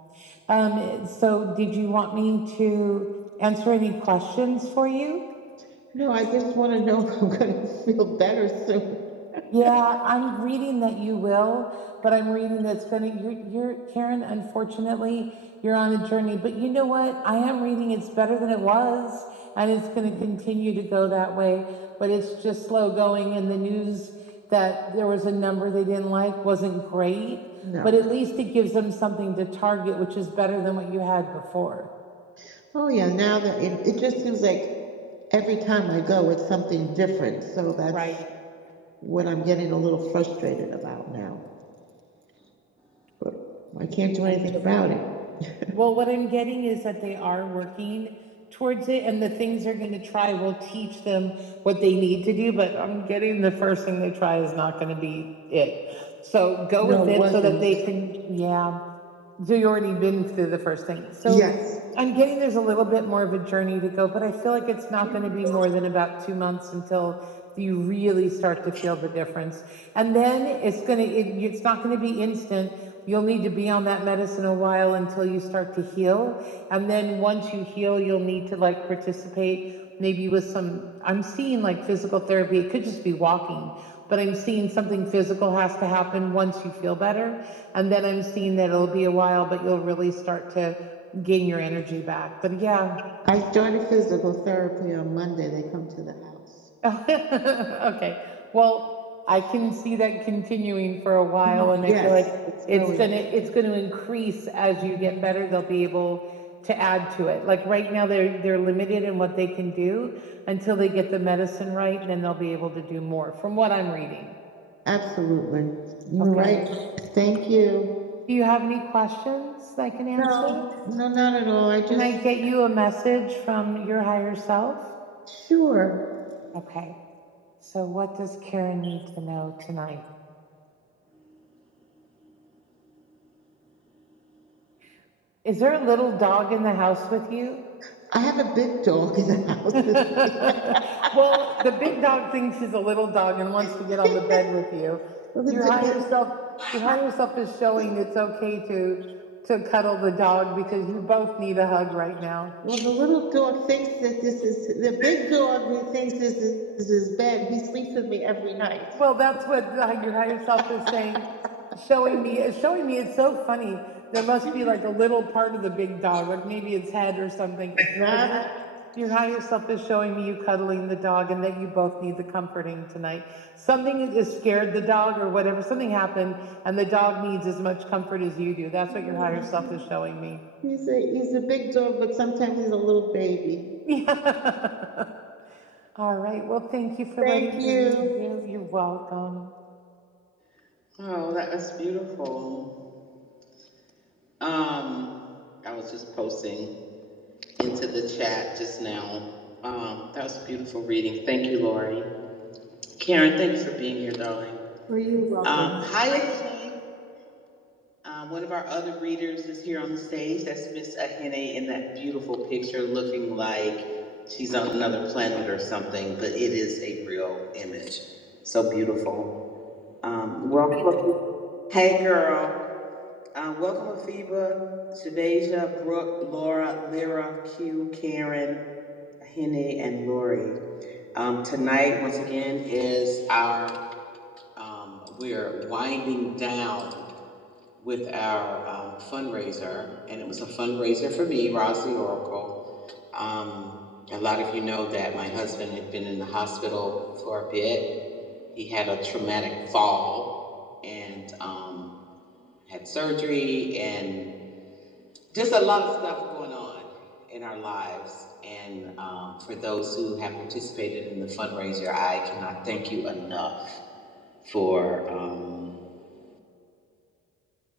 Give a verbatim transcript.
Um, so did you want me to answer any questions for you? No, I just want to know if I'm going to feel better soon. Yeah, I'm reading that you will, but I'm reading that's going to, you're, you're, Karen, unfortunately, you're on a journey. But you know what? I am reading it's better than it was, and it's going to continue to go that way. But it's just slow going, and the news that there was a number they didn't like wasn't great. No. But at least it gives them something to target, which is better than what you had before. Oh, yeah. Now that it, it just seems like every time I go, it's something different. So that's right. What I'm getting a little frustrated about now. But I can't do anything about it. Well, what I'm getting is that they are working towards it, and the things they're going to try will teach them what they need to do. But I'm getting the first thing they try is not going to be it. So go no, with it wasn't. So that they can, yeah. So you already been through the first thing. So yes. I'm getting there's a little bit more of a journey to go, but I feel like it's not going to be more than about two months until you really start to feel the difference. And then it's going to, it, it's not going to be instant. You'll need to be on that medicine a while until you start to heal. And then once you heal, you'll need to like participate maybe with some, I'm seeing like physical therapy. It could just be walking, but I'm seeing something physical has to happen once you feel better. And then I'm seeing that it'll be a while, but you'll really start to gain your energy back. But yeah. I started physical therapy on Monday. They come to the house. Okay. Well, I can see that continuing for a while, and I yes, feel like it's, it's gonna it's gonna increase as you get better. They'll be able to add to it. Like right now, they're they're limited in what they can do until they get the medicine right, and then they'll be able to do more. From what I'm reading. Absolutely. You're okay. Right. Thank you. Do you have any questions I can answer? No, no, not at all. I just. Can I get you a message from your higher self? Sure. Okay. So what does Karen need to know tonight? Is there a little dog in the house with you? I have a big dog in the house with me. Well, the big dog thinks he's a little dog and wants to get on the bed with you. Your higher self, your higher self is showing it's okay to to cuddle the dog because you both need a hug right now. Well, the little dog thinks that this is, the big dog who thinks this is, this is his bed, he sleeps with me every night. Well, that's what uh, your higher self is saying, showing me, showing me it's so funny. There must be like a little part of the big dog, like maybe its head or something. Nah. Your higher self is showing me you cuddling the dog and that you both need the comforting tonight. Something has scared the dog or whatever, something happened and the dog needs as much comfort as you do. That's what your higher self is showing me. He's a, he's a big dog, but sometimes he's a little baby. Yeah. All right. Well, thank you for Thank letting you. me. You're welcome. Oh, that was beautiful. Um, I was just posting into the chat just now. Um, that was a beautiful reading. Thank you, Lori. Karen, thank you for being here, darling. Are you welcome? Um, hi, Ahene. Um, one of our other readers is here on the stage. That's Miss Ahene in that beautiful picture looking like she's on another planet or something, but it is a real image. So beautiful. Um, welcome. Hey, girl. Uh, welcome, Afiba, Shavasia, Brooke, Laura, Lyra, Q, Karen, Ahene, and Lori. Um, tonight, once again, is our, um, we're winding down with our um, fundraiser, and it was a fundraiser for me, Roz the Oracle. Um, a lot of you know that my husband had been in the hospital for a bit. He had a traumatic fall, and um, had surgery and just a lot of stuff going on in our lives. And um, for those who have participated in the fundraiser, I cannot thank you enough for um,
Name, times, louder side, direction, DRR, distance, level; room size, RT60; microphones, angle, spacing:
voice 1, 0.1-3.1 3.4-5.2 6.0-6.1 9.5-24.1 24.5-31.9 37.9-38.2 44.3-44.4 45.7-48.1 48.5-58.8 59.4-61.4 61.9-90.8 91.1-93.0 96.8-98.8 99.3-102.2 102.7-114.3 116.4-116.7 118.3-120.6 121.9-124.8 126.5-126.9 127.6-130.0 135.4-137.6 139.7-145.0 145.5-146.3 146.7-149.0 149.4-152.5 159.0-161.2 161.8-163.8 164.1-167.7 168.1-168.5 169.0-180.4 183.9-184.7 185.0-185.1 186.0-189.5, right 5 dB, 25° right, 6 dB, 0.8 m, -24 dB
voice 2, 5.9-9.0 9.3-9.4 20.0-20.2 27.6-27.9 32.4-34.6 35.3-38.0 39.0-41.4 43.2-43.3 43.7-45.0 45.4-45.7 56.8-57.6 61.3-61.6 65.0-65.2 65.4-65.6 93.2-96.4 101.4-102.1 102.7-103.0 105.2-105.3 114.9-115.7 116.1-116.9 117.1-117.9 120.1-120.6 120.8-122.1 125.3-126.0 128.8-128.9 137.8-140.0 140.7-141.4 143.6-143.7 144.0-144.4 145.3-145.9 152.6-158.9 162.1-162.2 164.4-164.8 168.0-168.3 169.1-169.2 179.0-179.7 180.6-183.7 187.2-188.1 204.9-205.8, right 5 dB, 40° right, 4 dB, 1.1 m, -23 dB
voice 3, 191.0-192.6 194.4-195.1 195.6-196.7 197.6-199.2 199.6-202.4 202.8-204.6 205.4-206.7 208.0-213.7 214.3-218.0 218.4-219.3 220.0-221.1 221.7-222.5 223.3-224.6 224.9-228.6 229.2-233.8 234.6-237.0 237.8-242.5 243.1-243.7 244.1-247.8 248.5-250.2 250.8-251.9 252.7-254.2 255.3-256.9 257.3-258.1 258.4-263.8 264.4-265.7 266.1-266.4, equal, 5° left, -3 dB, 3.5 m, -27 dB
12.5 x 12.5 x 8.2 m, 2.7 s
cardioid pair, 90°, 30 cm